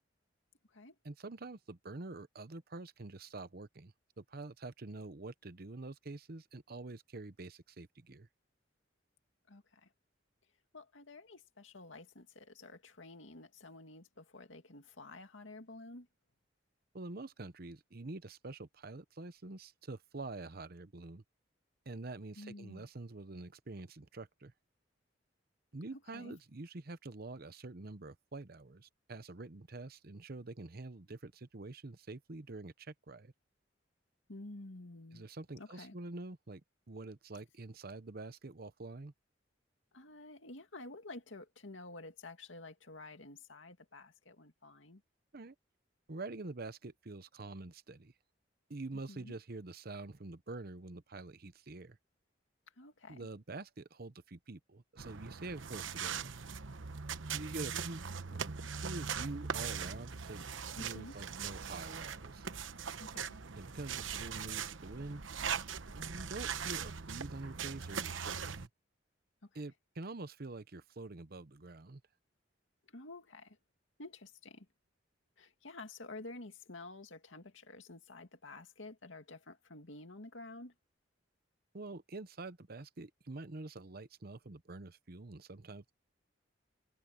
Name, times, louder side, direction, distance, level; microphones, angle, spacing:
voice 1, 1.0-8.3 16.9-21.2 21.9-24.5 25.7-33.3 35.1-36.6 36.9-39.1 45.3-45.5 46.1-48.1 48.7-52.0 53.1-56.4 57.3-58.0 58.3-58.5 58.8-60.5 60.7-62.5 63.6-65.2 65.9-68.7 69.5-72.0 81.7-85.9, right 2 dB, 50° right, 0.9 m, -46 dB
voice 2, 9.5-9.9 10.7-16.1 22.4-22.9 25.9-26.4 34.3-35.3 35.6-36.0 39.9-45.0 49.1-49.4 52.8-53.3 60.8-61.2 63.0-63.4 69.4-69.6 72.9-73.6 74.0-74.7 75.4-80.7, left 2 dB, 85° left, 2.3 m, -50 dB
sound 1, 55.0-68.7, right 6 dB, 85° right, 1.0 m, -41 dB
head